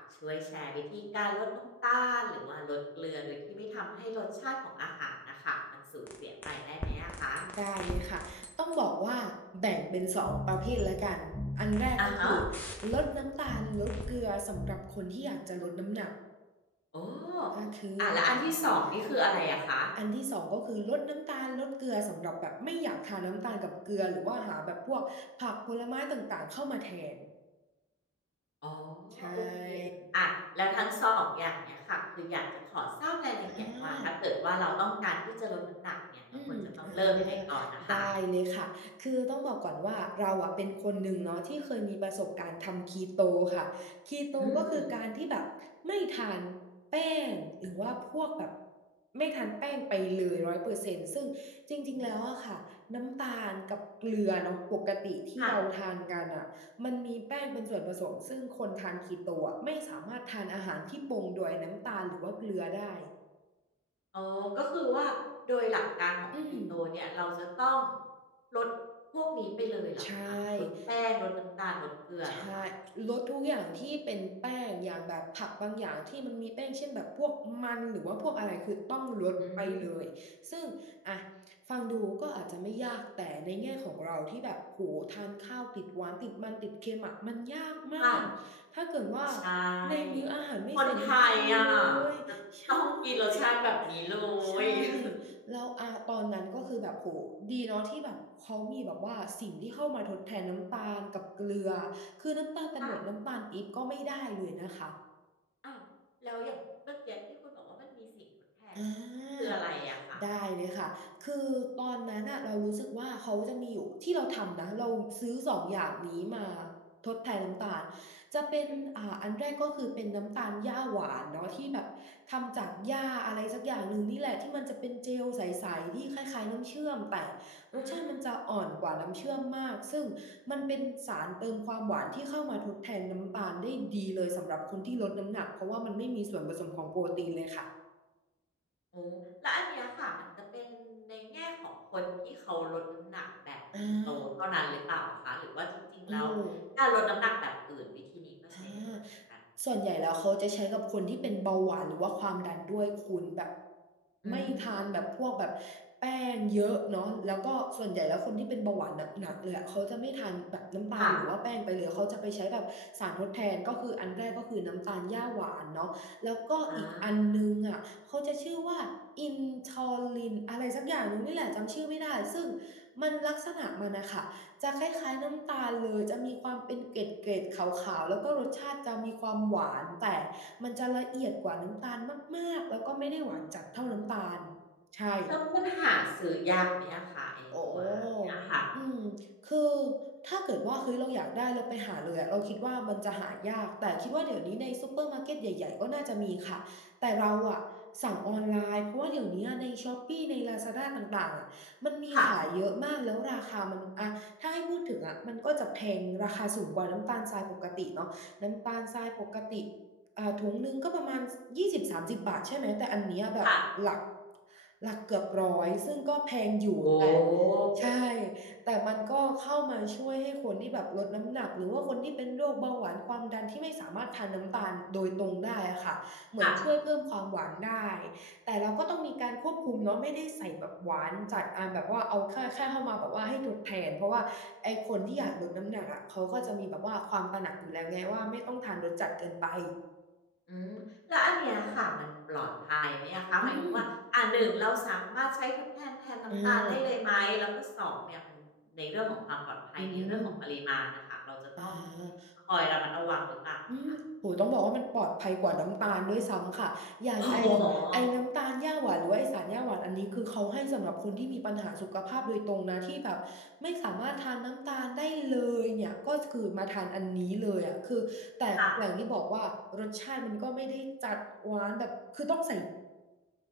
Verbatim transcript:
ช่วยแชร์วิธีการลดน้ำตาลหรือว่าลดเกลือโดยที่ไม่ทำให้รสชาติของอาหารนะคะมันสูญเสียไปได้ไหมอะคะได้เลยค่ะต้องบอกว่าแบ่งเป็นสองประเภทแล้วกันอันแรกก็คือลดน้ำตาลลดเกลือสำหรับคนที่อยากจะลดน้ำหนักโอ้ก็คืออ่ะแล้วอันที่สองนี่คืออะไรอะคะอันที่สองก็คือลดน้ำตาลลดเกลือสำหรับแบบไม่อยากทานน้ำตาลกับเกลือหรือว่าหาแบบพวกผักผลไม้ต่างๆเข้ามาแทนอ๋อใช่โอเคอะแล้วทั้งสองอย่างเนี้ยค่ะคืออยากจะขอทราบรายละเอีอยดว่าถ้าา เกิดว่าเราต้องการที่จะลดน้ำหนักเนี่ยเราอืมควรจะต้องเริ่มยังไงก่อนนะคะได้เลยค่ะ คือต้องบอกก่อนว่าเราอะเป็นคนหนึ่งเนาะที่เคยมีประสบการณ์ทำ Keto ค่ะ Keto อืก็คือการมที่แบบไม่ทานแป้งหรือว่าพวกแบบไม่ทานแป้งไปเลยหนึ่งร้อยเปอร์เซ็นต์ซึ่งจริงๆแล้วอะค่ะน้ำตาลกับเกลือเนาะปกติที่ค่ะเราทานกันอะมันมีแป้งเป็นส่วนผสมซึ่งคนทาน Keto อะไม่สามารถทานอาหารที่ปรุงโดยน้ำตาลหรือว่าเกลือได้อ๋อก็คือว่าโดยหลักการของ อืม Keto เนี่ยเราจะต้องลดพวกนี้ไปเลยเหรอใช่ คะลดแป้งลดน้ำตาลลดเกลือเหรอใช่คะลดทุกอย่างที่เป็นแป้งอย่างแบบผักบางอย่างที่มันมีแป้งเช่นแบบพวกมันหรือว่าพวกอะไรคือต้องลดอืไปเลยมซึ่งอะฟังดูก็อาจจะไม่ยากแต่ในแง่ของเราที่แบบโอ้โฮทานข้าวติดหวานติดมันติดเค็มอะมันยากมาค่ะ กถ้าเกิดว่าใชใน่มื้ออาหารไม่คนไทใส่น้ำตายอะเลยจะใชต้องกินรสชา่ ติแบบนี้เลใช่ย แล้วอาตอนนั้นก็คือแบบโอ้โฮดีเนาะที่แบบเขามีแบบว่าสิ่งที่เข้ามาทดแทนน้ำตาลกับเกลือคือน้ำตาลโตนค่ะ ดน้ำตาลปี๊บก็ไม่ได้เลยนะคะอ้าวแล้วอย่างเมื่อกี้ที่คุณบอกว่ามันมีสิ่งทดแทนอเนี่ยคือาอะไรอะคะได้เลยค่ะคือตอนนั้นน่ะเรารู้สึกว่าเขาจะมีอยู่ที่เราทำนะเราซื้อสององอย่างนี้มาทดแทนน้ำตาลจะเป็นอืมอ่าอันแรกก็คือเป็นน้ำตาลหญ้าหวานเนาะที่แบบทำจากหญ้าอะไรสักอย่างหนึ่งนี่แหละที่มันจะเป็นเจลใสๆที่คล้ายๆน้ำเชื่อมแต่รสอืชาติมันจะมอ่อนกว่าน้ำเชื่อมมากซึ่งมันเป็นสารเติมความหวานที่เข้ามาทดแทนน้ำตาลได้ดีเลยสำหรับคนที่ลดน้ำหนักเพราะว่ามันไม่มีส่วนผสมของโปรตีนเลยค่ะ โอ้แล้วอันเนี้ยค่ะมันจะเป็นในแง่ของคนที่เขาลดน้ำหนักแบบ อ Keto าเท่านั้นหรือเปล่าอะคะหรือว่าจริงๆเอแล้วอการลดน้ำหนักแบบอื่นวิธีนี้ก็ใช้ได้ผอาลเหมือนกันส่วนใหญ่แล้วเขาจะใช้กับคนที่เป็นเบาหวานหรือว่าความดันด้วยคุณแบบอืไม่ทานแบบมพวกแบบแป้งเยอะเนาะแล้วก็ส่วนใหญ่แล้วคนที่เป็นเบาหวานหนักๆเลยอะเขาจะไม่ทานแบบน้ำตาลค่ะหรือว่าแป้งไปเลยเขาจะไปใช้แบบสารทดแทนก็คืออันแรกก็คือน้ำตาลหญ้าหวานเนาะแล้วก็อาอีกอันหนึ่งอะเขาจะชื่อว่า Intoline อะไรสักอย่างหนึ่งนี่แหละจำชื่อไม่ได้ซึ่งมันลักษณะมันน่ะค่ะ จะคล้ายๆน้ำตาลเลย จะมีความเป็นเกล็ดๆขาวๆแล้วก็รสชาติจะมีความหวานแต่มันจะละเอียดกว่าน้ำตาลมากๆแล้วก็ไม่ได้หวานจัดเท่าน้ำตาลใช่ แล้วมันหาซื้อยากไหมอะคะไอ้อ๋ตัวอเนี้ยค่ะอืมคือถ้าเกิดว่าเฮ้ยเราอยากได้เราไปหาเลยอะเราคิดว่ามันจะหายากแต่คิดว่าเดี๋ยวนี้ในซูเปอร์มาร์เกตใหญ่ๆก็น่าจะมีค่ะแต่เราอะสั่งออนไลน์เพราะว่าเดี๋ยวเนี้ยใน Shopee ใน Lazada ต่างๆอะมันมีค่ะขายเยอะมากแล้วราคามันอะถ้าให้พูดถึงอะมันก็จะแพงราคาสูงกว่าน้ำตาลทรายปกติเนาะน้ำตาลทรายปกติอ่าถุงหนึ่งก็ประมาณสยี่สิบถึงสามสิบบบาทใช่ไหมแต่อันเนี้ยแบบค่ะหลักหลักเกือบร้อยซึ่งก็แพงอยู่โอ้แต่ ใช่ แต่มันก็เข้ามาช่วยให้คนที่แบบลดน้ำหนักหรือว่าคนที่เป็นโรคเบาหวานความดันที่ไม่สามารถทานน้ำตาลโดยตรงได้อะค่ะเหมือนค่ะช่วยเพิ่มความหวานได้แต่เราก็ต้องมีการควบคุมเนาะไม่ได้ใส่แบบหวานจัดอาแบบว่าเอาแค่แค่เข้ามาแบบว่าให้ทดแทนเพราะว่าไอ้คนที่อยากลดน้ำหนักอะเขาก็จะมีแบบว่าความตระหนักอยู่แล้วไงว่าไม่ต้องทานรสจัดเกินไปอืมแล้วอันเนี้ยค่ะมันปลอดภัยไหมอะคะหอืมมายถึงว่าอ่าหนึ่งเราสามารถใช้ทดแทนแทนน้ำตาลได้เลอายไหมแล้วก็สองเนี่ยมันในเรื่องของความปลอดภัยอืในเรื่องของปมริมาณน่ะค่ะเราจะต้ออางคอยระมัดระวังหรือเปล่าอืมอะคะโอ้โฮต้องบอกว่ามันปลอดภัยกว่าน้ำตาลด้วยซ้ำค่ะอย่างไอ้อ๋ไอ้อน้ำตาลหญ้าหวานหรือว่าไอ้สารหญ้าหวานอันนี้คือเขาให้สำหรับคนที่มีปัญหาสุขภาพโดยตรงนะที่แบบไม่สามารถทานน้ำตาลได้เลยเนี่ยก็คือมาทานอันนี้เลยอะคือแต่ค่ะอย่างที่บอกว่ารสชาติมันก็ไม่ได้จัดหวานแบบคือต้องใส่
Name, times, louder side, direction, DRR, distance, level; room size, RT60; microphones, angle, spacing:
voice 1, 0.2-7.4 12.0-12.4 16.9-17.5 18.0-19.9 28.6-29.8 30.1-32.4 32.7-36.2 36.5-38.1 44.4-44.8 52.0-52.1 55.4-55.5 64.1-65.1 65.5-67.9 68.5-68.7 69.1-70.4 70.9-72.7 79.4-79.8 88.0-88.2 89.4-90.2 90.7-92.0 92.7-95.3 102.8-103.0 105.6-105.8 106.2-106.6 106.9-107.2 107.4-108.1 108.6-108.8 109.4-110.2 127.7-128.0 138.9-146.3 146.8-148.3 148.6-148.7 154.2-155.0 161.0-161.1 166.7-167.4 183.8-184.2 185.3-188.0 188.3-188.6 202.1-202.3 213.4-213.6 216.8-217.9 226.4-226.5 240.5-240.8 241.1-243.8 244.1-248.4 248.7-251.8 252.5-253.6 253.9-254.0 257.2-258.1 268.6-268.7, left 1 dB, 55° left, 0 dB, 1.3 m, -32 dB
sound 1, 6.1-8.7 10.3-14.7, left 1 dB, 10° left, 0.5 m, -38 dB
voice 2, 7.4-12.4 12.8-16.1 17.5-18.6 20.0-27.3 29.1-30.1 33.4-34.1 36.3-46.6 46.9-48.5 49.1-52.6 52.9-63.1 66.3-66.8 70.0-70.7 72.2-81.2 81.7-88.3 88.7-89.4 89.8-92.2 92.5-93.4 94.4-95.2 95.5-104.9 108.7-109.6 109.9-116.7 117.0-137.7 143.7-144.3 146.1-146.6 148.5-149.2 149.6-153.5 154.2-168.9 169.2-184.5 184.9-185.3 187.5-188.4 188.7-190.0 190.2-197.6 197.9-209.7 210.2-213.5 213.8-214.0 214.5-217.2 217.8-239.7 243.4-243.8 246.3-246.8 249.8-250.4 251.6-252.3 253.7-257.6 257.9-272.6, right 2 dB, 35° right, 5 dB, 0.6 m, -35 dB
7.4 x 2.9 x 5.3 m, 1.1 s
head